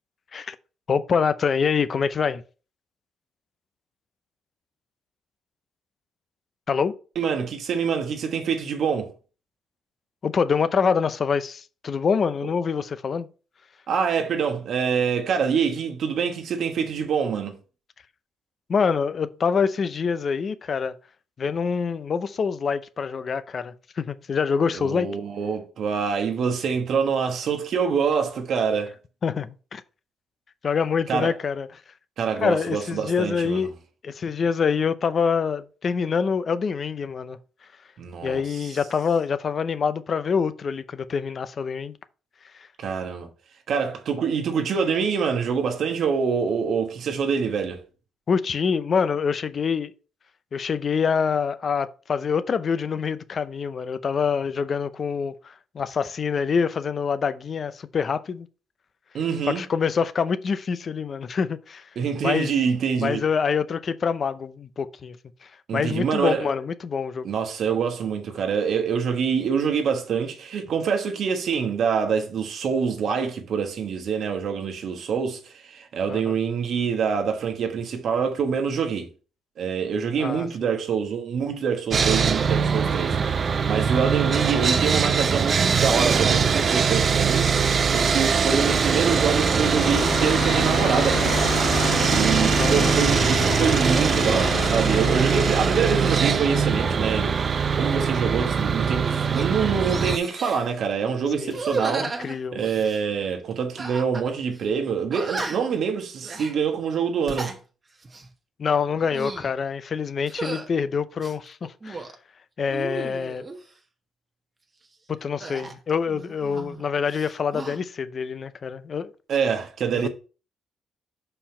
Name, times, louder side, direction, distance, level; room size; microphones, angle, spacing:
voice 1, 0.9-2.4 6.7-6.9 10.2-13.3 18.7-21.0 21.4-25.1 29.2-29.8 30.6-31.7 32.4-33.7 34.0-37.4 38.2-42.0 42.5-42.7 48.3-49.9 50.5-58.5 59.5-61.9 62.2-62.6 63.0-65.2 65.4-67.3 76.1-76.4 80.2-80.5 92.6-92.9 101.4-101.6 102.0-102.7 108.6-112.0 112.6-113.5 115.1-119.1 119.9-120.1, left 6 dB, 45° left, 0.6 m, -25 dB
voice 2, 7.2-9.1 13.9-17.6 24.7-28.9 31.1-31.3 32.2-33.7 38.0-38.7 42.8-43.3 43.7-47.8 59.1-59.6 62.0-63.2 65.7-66.5 67.2-79.1 79.6-87.5 87.9-91.4 92.0-97.3 97.7-102.1 102.5-107.5 119.3-120.1, right 6 dB, 65° right, 1.2 m, -25 dB
Sawing, 81.9-100.2, right 6 dB, 45° right, 0.5 m, -22 dB
Train, 88.8-98.0, left 7 dB, 90° left, 0.8 m, -31 dB
sound 1, 98.6-98.7 99.0-99.5 99.8-100.7 101.5-103.0 103.8-104.3 104.6-104.7 105.1-105.8 106.2-106.5 107.1-107.6 108.0-108.3 108.9-109.5 110.3-110.7 111.2-112.2 112.7-113.6 115.4-116.8 117.1-117.8, right 3 dB, 30° right, 1.1 m, -34 dB
5.6 x 4.5 x 4.3 m
cardioid pair, 90°, 0 cm